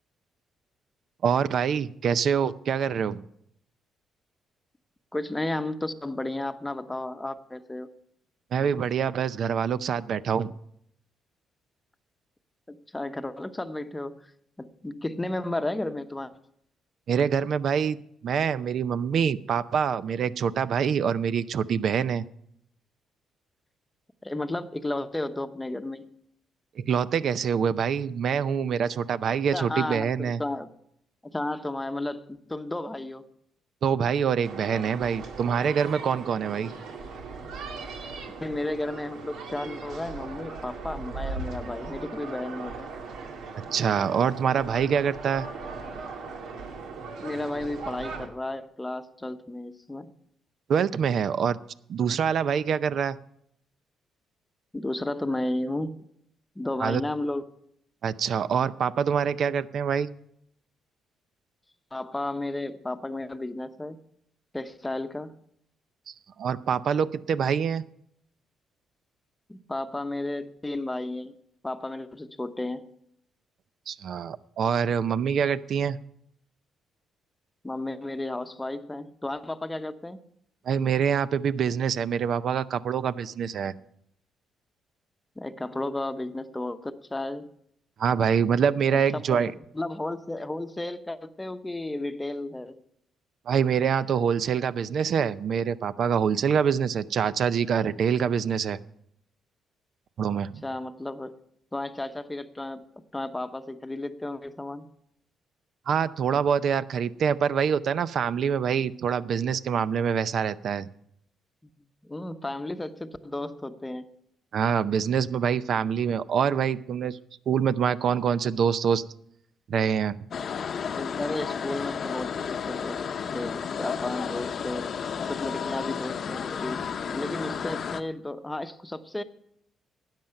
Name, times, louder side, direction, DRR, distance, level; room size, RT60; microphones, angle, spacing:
voice 1, 1.2-3.2 8.5-10.5 17.1-18.0 18.2-22.2 26.8-30.4 33.8-36.7 43.5-45.5 50.7-51.6 51.9-53.2 56.8-57.0 58.0-60.1 66.1-67.8 73.9-76.0 80.6-83.7 88.0-89.5 93.5-98.8 100.2-100.6 105.9-110.9 114.5-117.2 117.5-119.0 119.7-120.3, right 7 dB, 60° right, 15 dB, 0.5 m, -25 dB
voice 2, 5.1-7.9 12.7-14.2 14.6-16.3 24.2-26.2 29.5-30.7 31.2-33.3 38.4-42.9 47.2-50.1 54.7-55.9 56.5-57.4 61.9-64.0 64.5-65.3 69.5-71.4 71.6-72.9 77.6-80.2 85.4-87.5 89.1-89.4 89.7-92.8 100.6-101.4 101.7-104.9 112.0-114.1 120.9-123.0 123.3-124.9 125.3-126.8 127.1-129.2, left 2 dB, 15° left, 10 dB, 0.9 m, -33 dB
sound 1, 34.4-48.3, right 4 dB, 85° right, 1.9 m, -39 dB
sound 2, 120.3-128.0, left 6 dB, 55° left, 0.8 m, -32 dB
13.0 x 9.0 x 6.6 m, 0.72 s
cardioid pair, 90°, 0 cm